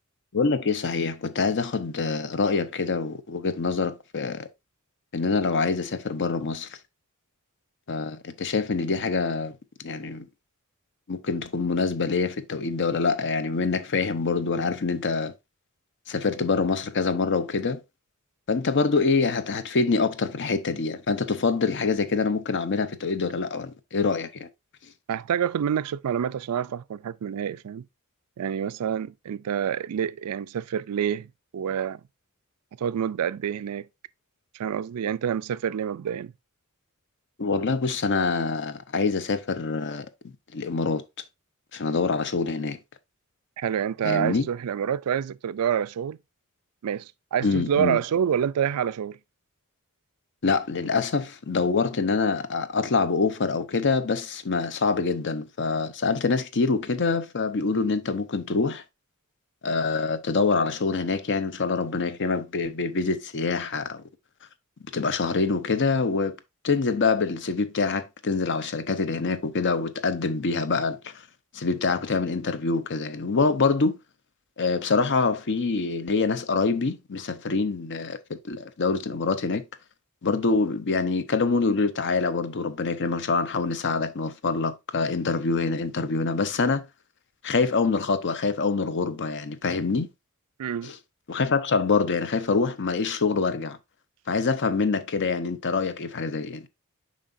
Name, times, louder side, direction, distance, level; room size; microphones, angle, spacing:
voice 1, 0.3-4.5 5.1-6.7 7.9-9.5 9.8-10.3 11.1-15.3 16.1-17.8 18.5-24.5 37.4-41.0 41.7-42.8 44.0-44.5 47.4-48.0 50.4-58.8 59.6-64.0 64.9-66.3 66.6-71.2 71.5-74.0 74.6-79.6 80.2-86.9 87.4-90.1 90.8-91.0 91.3-93.8 94.3-96.7, left 4 dB, 55° left, 0.7 m, -25 dB
voice 2, 25.1-27.8 28.4-32.0 32.8-33.9 34.5-36.3 43.6-46.2 46.8-49.2 90.6-90.9, right 8 dB, 85° right, 0.4 m, -27 dB
7.3 x 5.1 x 2.6 m
head